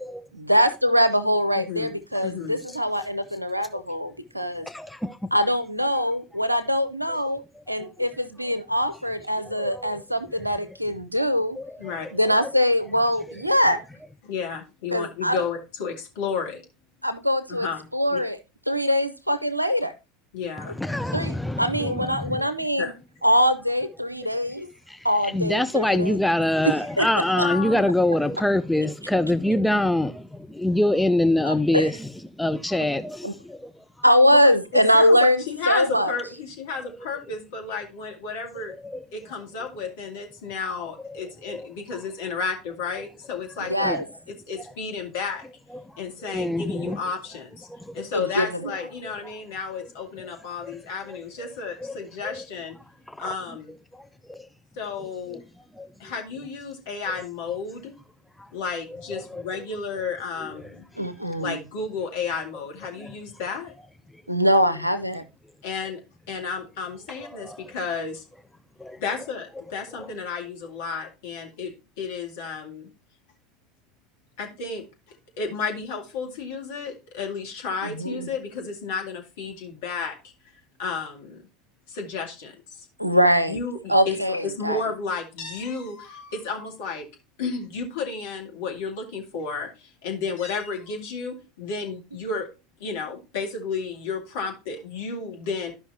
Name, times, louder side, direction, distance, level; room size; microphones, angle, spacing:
voice 1, 0.3-4.7 5.3-7.4 7.7-11.6 12.1-13.8 14.9-15.4 17.0-17.7 17.9-18.4 18.7-19.9 21.1-23.0 23.2-24.7 25.0-26.2 26.6-27.1 27.4-27.5 31.4-31.9 33.2-33.3 34.0-36.1 43.7-44.0 48.1-48.7 61.0-61.6 64.3-65.2 77.8-78.3 83.0-83.6 83.9-84.8, equal, 90° right, 0.7 m, -22 dB
voice 2, 1.5-1.9 2.2-2.6 11.8-12.1 14.2-16.6 17.5-18.2 20.3-20.8 22.8-22.9 27.4-27.9 34.7-35.2 35.5-38.7 39.1-43.9 44.3-45.5 46.0-47.7 47.9-52.8 53.2-53.7 54.8-55.4 56.0-57.9 58.5-60.9 61.4-63.7 65.6-66.0 66.3-68.2 69.0-72.9 74.4-74.8 75.4-80.3 80.8-81.4 81.9-82.9 83.5-84.2 84.4-87.1 87.4-92.5 92.8-95.7, left 5 dB, 60° left, 2.3 m, -32 dB
voice 3, 4.6-5.2 7.8-7.9 9.6-9.9 11.6-11.9 20.6-22.4 24.9-32.1 32.4-33.7 38.8-39.0 41.5-41.7 43.6-44.0 46.2-47.0 47.7-48.1 50.2-50.3 50.6-50.8 51.1-51.2 51.8-52.0 52.2-52.4 53.1-53.3 53.9-54.5 55.3-55.4 55.8-55.9 59.3-59.4 60.4-60.5 63.0-63.1 67.2-67.7 68.8-69.0 70.0-70.1, left 1 dB, 5° left, 0.4 m, -25 dB
12.5 x 5.5 x 2.8 m
figure-of-eight pair, 75°, 0 cm